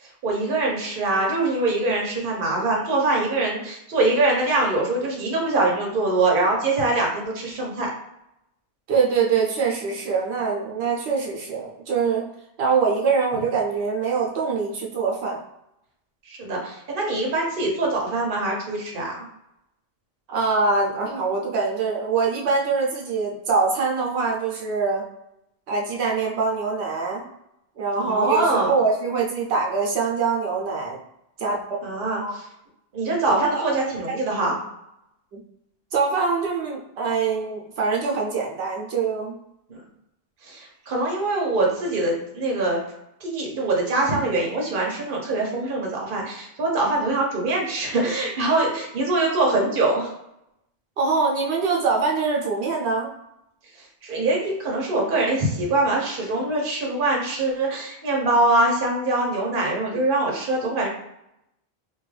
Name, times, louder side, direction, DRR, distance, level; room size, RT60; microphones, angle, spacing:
voice 1, 0.2-7.9 16.2-19.2 28.0-28.7 31.8-32.4 32.9-34.6 39.7-39.8 40.4-42.8 43.2-50.1 54.0-60.9, right 2 dB, 60° right, -1 dB, 0.9 m, -23 dB
voice 2, 8.9-12.3 12.6-15.4 20.3-25.0 25.7-27.3 27.8-31.0 31.4-31.8 32.1-32.3 33.3-33.7 34.1-34.2 35.3-35.4 35.9-39.4 51.0-53.1, right 4 dB, 90° right, -2 dB, 0.9 m, -24 dB
3.0 x 2.3 x 3.2 m, 0.84 s
omnidirectional pair, 1.0 m